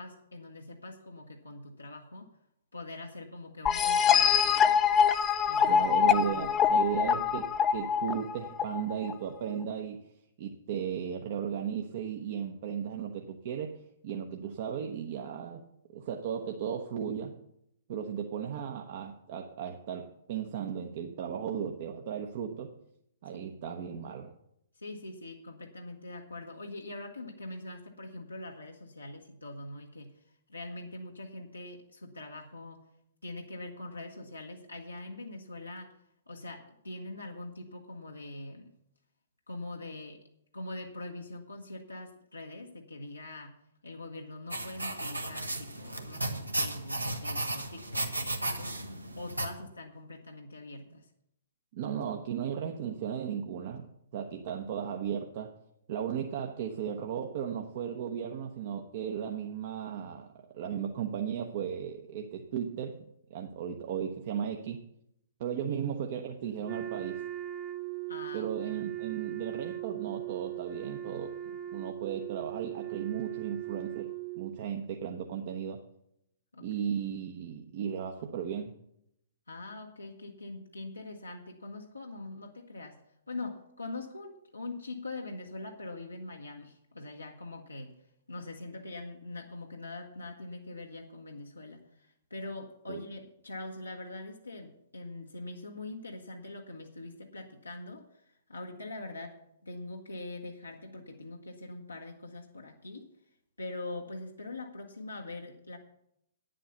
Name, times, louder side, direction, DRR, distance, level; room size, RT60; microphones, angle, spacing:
voice 1, 0.0-2.3 2.7-4.8 5.5-5.8 23.3-23.6 24.8-30.2 30.5-32.8 33.2-35.9 36.3-38.7 39.5-40.2 40.5-43.6 43.8-48.8 49.1-51.1 68.1-68.8 76.5-76.7 79.5-83.0 83.3-87.9 88.3-99.4 99.6-103.1 103.6-105.8, left 2 dB, 85° left, 0 dB, 1.2 m, -43 dB
sound 1, 3.7-9.1, left 7 dB, 20° left, 0.5 m, -24 dB
voice 2, 5.7-10.0 10.4-15.6 15.9-17.3 17.9-22.7 23.2-24.3 51.7-53.9 54.1-55.5 55.9-63.0 63.3-64.9 65.4-67.2 68.3-71.4 71.7-75.8 76.6-78.7 92.9-93.0, right 8 dB, 50° right, 3 dB, 0.9 m, -35 dB
sound 2, 44.5-49.5, right 1 dB, 90° right, 1.3 m, -34 dB
Wind instrument woodwind instrument, 66.6-74.6, right 15 dB, 20° right, 1.1 m, -39 dB
9.3 x 7.7 x 6.8 m, 0.77 s
figure-of-eight pair, 115°, 0 cm